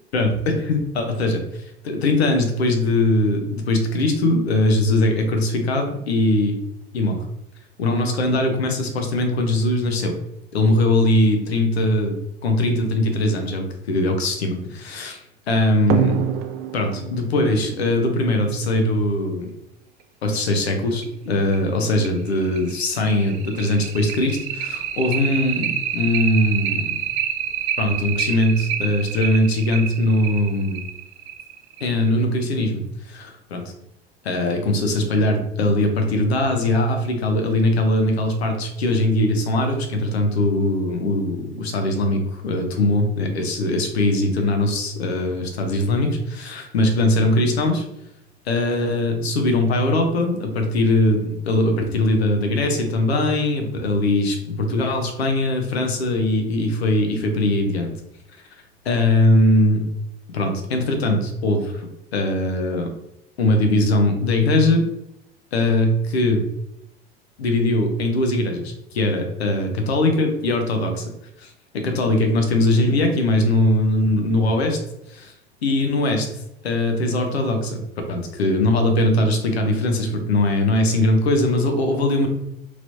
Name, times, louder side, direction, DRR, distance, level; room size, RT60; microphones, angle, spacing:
voice 1, 0.1-1.4 1.8-6.6 6.9-7.2 7.8-10.2 10.5-16.2 16.7-19.5 20.2-26.9 27.8-30.8 31.8-33.7 34.2-47.8 48.4-57.9 58.3-58.4 58.8-59.8 60.3-62.9 63.4-64.8 65.5-66.4 67.4-71.1 71.4-74.8 75.1-75.3 75.6-77.8 78.1-82.3, left 1 dB, 80° left, 4 dB, 0.7 m, -21 dB
sound 1, 15.9-19.1 20.5-20.6 21.0-21.1 21.5-21.6 22.0-32.1, right 9 dB, 50° right, 0.5 m, -27 dB
3.1 x 2.9 x 2.7 m, 0.81 s
figure-of-eight pair, 75°, 32 cm